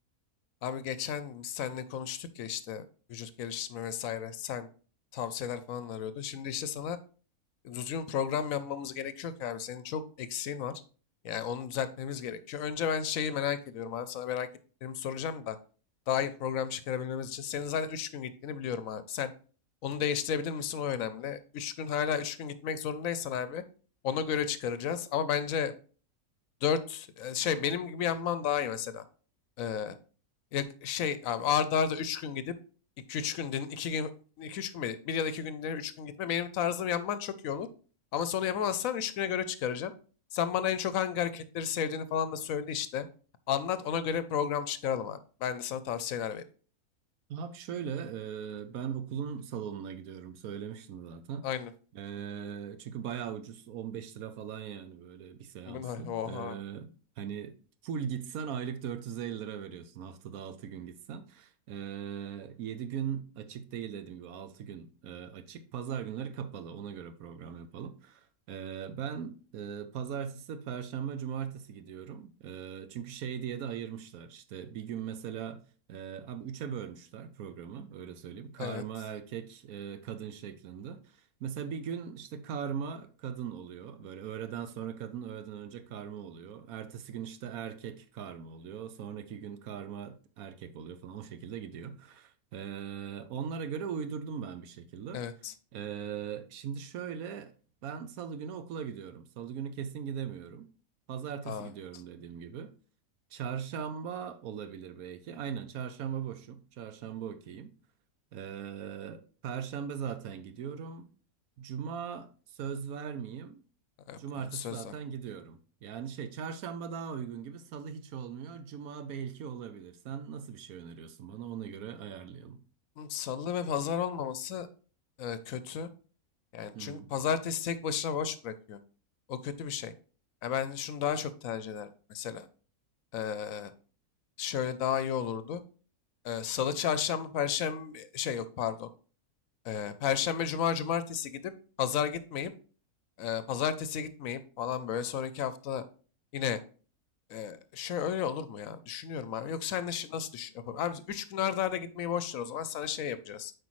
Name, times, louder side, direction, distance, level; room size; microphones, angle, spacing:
voice 1, 0.6-2.8 3.1-4.7 5.1-7.0 7.6-10.7 11.2-14.5 14.8-15.6 16.1-19.3 19.8-23.6 24.0-25.7 26.6-29.0 29.6-30.0 30.5-32.5 33.1-34.1 34.4-37.7 38.1-39.9 40.3-43.1 43.5-46.4 51.4-51.7 55.7-56.5 78.6-78.8 95.1-95.5 101.5-101.7 114.1-114.2 114.5-114.9 123.0-124.7 125.2-125.9 126.5-128.8 129.3-129.9 130.4-131.9 132.1-132.4 133.1-133.7 134.4-135.6 136.2-138.9 139.7-141.5 141.8-142.5 143.2-145.8 146.3-146.6 147.3-153.5, left 8 dB, 75° left, 1.0 m, -33 dB
voice 2, 47.3-51.5 51.9-57.6 57.8-75.6 75.9-95.2 95.7-97.5 97.8-100.7 101.1-102.7 103.3-107.7 108.3-111.1 111.6-113.6 114.2-122.6 126.7-127.1, right 8 dB, 75° right, 1.1 m, -39 dB
8.0 x 4.9 x 3.1 m
omnidirectional pair, 1.5 m